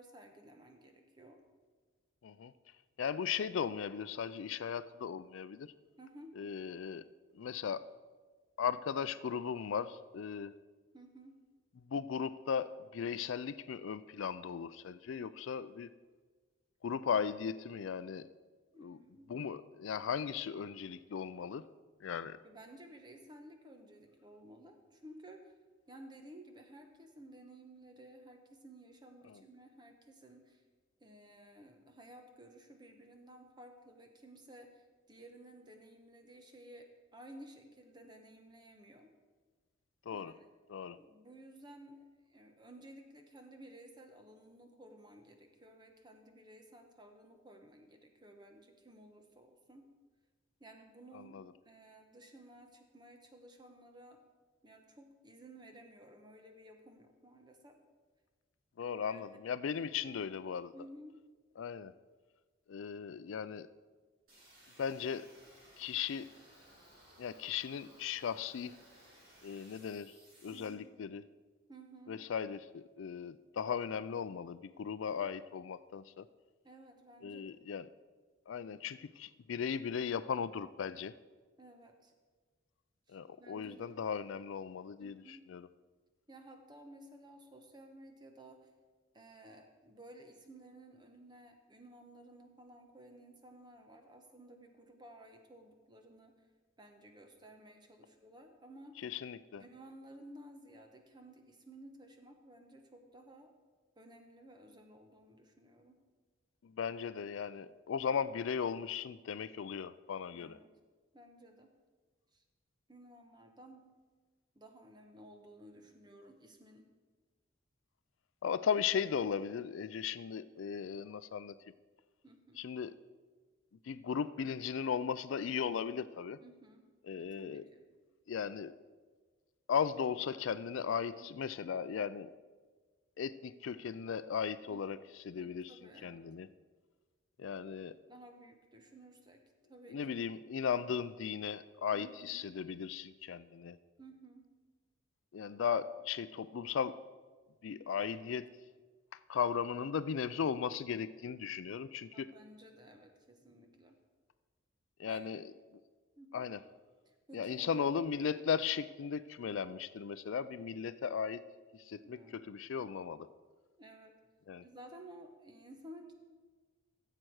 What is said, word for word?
sergilemen gerekiyor. Hı hı. Yani bu şey de olmayabilir, sadece iş hayatı da olmayabilir. Hı hı. Ee, mesela arkadaş grubum var. Ee, Hı hı. bu grupta bireysellik mi ön planda olur sence, yoksa bir grup aidiyeti mi, yani bu mu, yani hangisi öncelikli olmalı? Yani. Ya bence bireysellik öncelikli olmalı. Çünkü yani dediğin gibi herkesin deneyimleri, herkesin yaşam Hı biçimi, herkesin eee, hayat görüşü birbirinden farklı ve kimse diğerinin deneyimlediği şeyi aynı şekilde deneyimleyemiyor. Doğru, Yani doğru. bu yüzden e, öncelikle kendi bireysel alanını koruman gerekiyor ve kendi bireysel tavrını koyman gerekiyor bence kim olursa olsun. Yani bunun Anladım. e, dışına çıkmaya çalışanlara yani çok izin veremiyorum. Öyle bir yapım yok maalesef. Doğru, anladım. Ya benim için de öyle bu Hı arada. hı, Aynen. Ee, yani bence kişi, ya kişinin şahsi, e, ne denir, özellikleri hı hı. vesairesi e, daha önemli olmalı bir gruba ait olmaktansa. Evet E, bence de. yani aynen, çünkü ki- bireyi birey yapan odur bence. Evet. E, o Bence yüzden de. daha önemli olmalı Hı diye hı. düşünüyorum. Ya hatta mesela sosyal medyada e, böyle isimlerinin önüne ünvanlarını falan koyan insanlar var. Aslında bir gruba ait olduklarını bence göstermeye çalışıyorlar. Ama Kesinlikle. ünvanlarından ziyade kendi ismini taşımak bence çok daha önemli ve özel olduğunu düşünüyorum. Bence de, yani o zaman birey olmuşsun demek oluyor bana göre. Evet, bence de. Ünvanlardan daha önemli olduğunu düşünüyorum ismin. Ama tabii şey de olabilir Ece, şimdi e, nasıl anlatayım? Hı hı, Şimdi bir grup bilincinin olması da iyi olabilir tabii. hı hı. E, Tabii ki. yani az da olsa kendine ait, mesela yani etnik kökenine ait olarak Tabii hissedebilirsin evet. kendini. Yani Daha büyük düşünürsek tabii ne ki. bileyim, inandığın dine Hı ait hı, hissedebilirsin kendini. hı hı. Yani daha şey, toplumsal bir aidiyet kavramının da bir nebze olması gerektiğini düşünüyorum. Çünkü Bence de evet kesinlikle. Yani yani hı hı. aynen. Ya Çoğu insanoğlu milletler şeklinde kümelenmiştir mesela. Bir millete ait hissetmek evet, kötü bir şey olmamalı. evet. Yani Zaten o insana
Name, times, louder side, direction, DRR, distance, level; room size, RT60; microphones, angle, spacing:
voice 1, 0.0-1.4 6.0-6.3 10.9-11.4 15.2-15.4 18.7-19.3 22.4-25.5 25.9-30.6 31.0-39.1 40.1-40.5 41.0-49.9 50.6-54.2 54.6-57.8 59.1-59.3 59.7-60.2 60.7-61.2 70.5-70.9 71.7-72.2 76.6-77.5 81.6-82.1 83.1-84.3 85.0-85.5 86.3-88.7 89.1-96.4 96.8-99.1 99.6-103.5 104.0-106.0 110.3-110.7 111.1-111.7 112.3-112.4 112.9-113.9 114.5-116.9 122.2-122.6 126.4-126.9 127.2-127.9 131.1-131.5 134.7-134.8 135.3-136.2 138.1-140.0 141.9-142.6 144.0-144.5 148.0-148.4 152.1-154.0 155.1-155.2 156.2-156.4 157.1-158.0 162.0-162.5 163.8-164.2 164.6-166.1, right 1 dB, 20° right, 4 dB, 1.0 m, -55 dB
voice 2, 3.0-5.7 6.4-7.0 7.3-7.8 8.6-10.5 11.9-15.9 16.8-18.3 18.8-19.0 19.3-21.6 22.0-22.4 29.3-29.4 40.1-40.3 40.7-41.0 51.1-51.4 58.8-60.7 61.6-61.9 62.7-63.7 64.8-65.3 65.8-66.3 67.2-68.7 69.4-70.1 70.4-71.2 72.1-76.3 77.2-77.9 78.5-81.1 83.1-85.7 99.0-99.6 106.6-110.6 118.4-121.5 122.6-122.9 123.9-126.4 127.1-127.6 128.3-128.7 129.7-132.3 133.2-135.0 135.3-135.7 136.0-136.5 137.4-138.0 139.9-143.8 145.3-147.0 147.6-148.5 149.3-152.3 155.0-155.4 156.3-156.6 157.3-161.4 161.7-162.2 162.5-163.3 164.5-164.6, left 7 dB, 75° left, 15 dB, 0.4 m, -37 dB
sound 1, 64.3-70.7, right 1 dB, 50° right, 3.8 m, -60 dB
14.0 x 7.6 x 4.7 m, 1.4 s
head